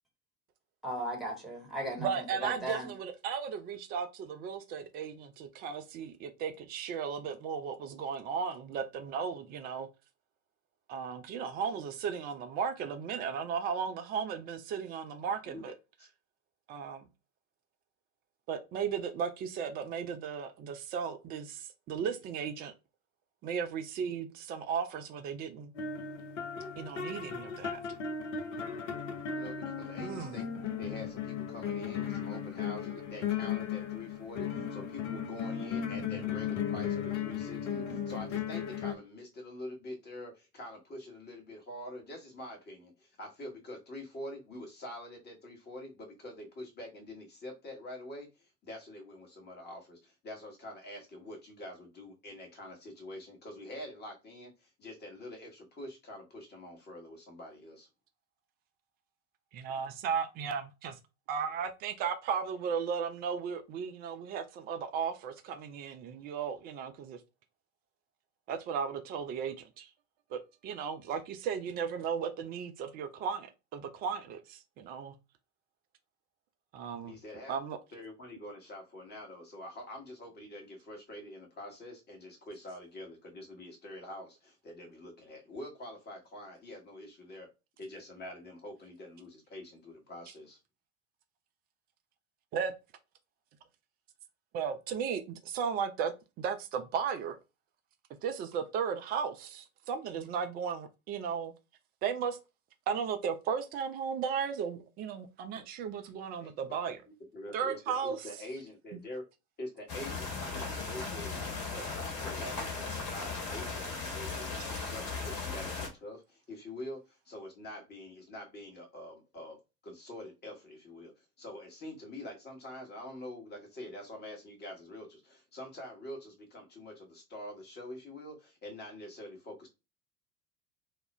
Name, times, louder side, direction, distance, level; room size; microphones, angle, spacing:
voice 1, 0.8-2.9, right 1 dB, ahead, 1.0 m, -36 dB
voice 2, 2.0-9.9 10.9-15.7 16.7-17.1 18.5-22.7 23.4-25.7 26.8-27.8 30.0-30.4 59.5-61.0 61.3-67.2 68.5-69.9 70.3-75.1 76.7-77.1 77.5-77.8 92.5-92.7 94.5-97.4 98.2-101.5 102.0-102.4 102.9-107.0 107.5-108.3 108.9-109.0, right 7 dB, 25° right, 0.4 m, -35 dB
sound 1, 25.8-38.9, left 7 dB, 65° left, 0.7 m, -36 dB
voice 3, 29.3-30.4 30.8-57.9 77.0-77.6 77.9-87.5 87.8-90.6 106.4-106.8 107.3-109.2 109.6-111.9 112.2-129.7, left 1 dB, 25° left, 1.1 m, -46 dB
sound 2, 109.9-115.9, left 4 dB, 40° left, 1.3 m, -37 dB
2.4 x 2.1 x 3.1 m
figure-of-eight pair, 75°, 40 cm